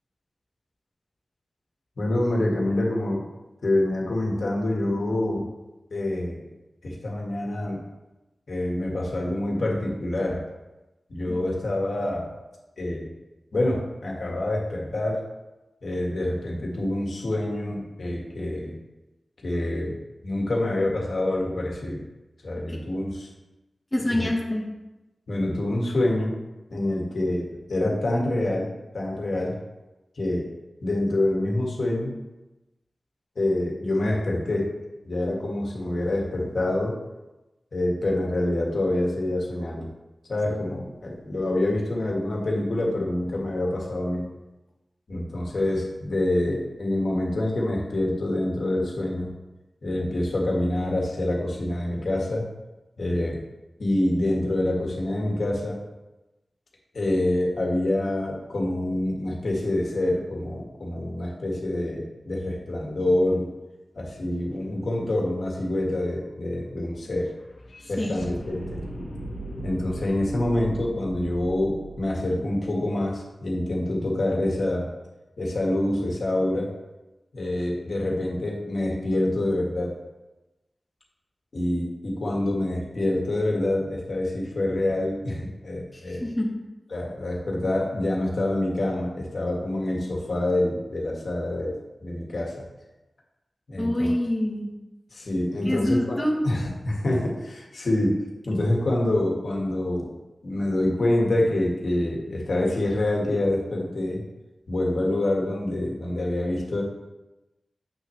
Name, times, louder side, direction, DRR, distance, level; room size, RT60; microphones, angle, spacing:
voice 1, 2.0-3.3 3.6-5.4 5.9-6.4 6.8-7.8 8.5-10.4 11.1-12.3 12.8-13.1 13.5-15.2 15.8-18.8 19.4-19.9 20.2-22.0 22.4-23.3 24.1-24.3 25.3-26.4 26.7-29.6 30.2-30.5 30.8-32.1 33.4-34.7 35.0-37.0 37.7-39.9 40.3-44.3 45.1-49.3 49.8-52.5 53.0-53.4 53.8-55.8 56.9-63.5 64.0-67.3 67.9-68.8 69.6-74.9 75.4-76.7 77.3-80.0 81.5-86.3 86.9-92.7 93.7-94.1 95.1-98.2 98.5-100.1 100.4-104.2 104.7-106.8, left 1 dB, 65° left, -2 dB, 1.7 m, -26 dB
voice 2, 23.9-24.7 68.0-68.2 86.2-86.6 93.8-94.7 95.7-96.5, left 1 dB, 15° left, -1 dB, 1.1 m, -26 dB
sound 1, 64.8-64.9 65.1-73.3, right 1 dB, 80° left, 1.3 m, -40 dB
7.8 x 6.2 x 3.2 m, 1.0 s
wide cardioid pair, 105°, 0 cm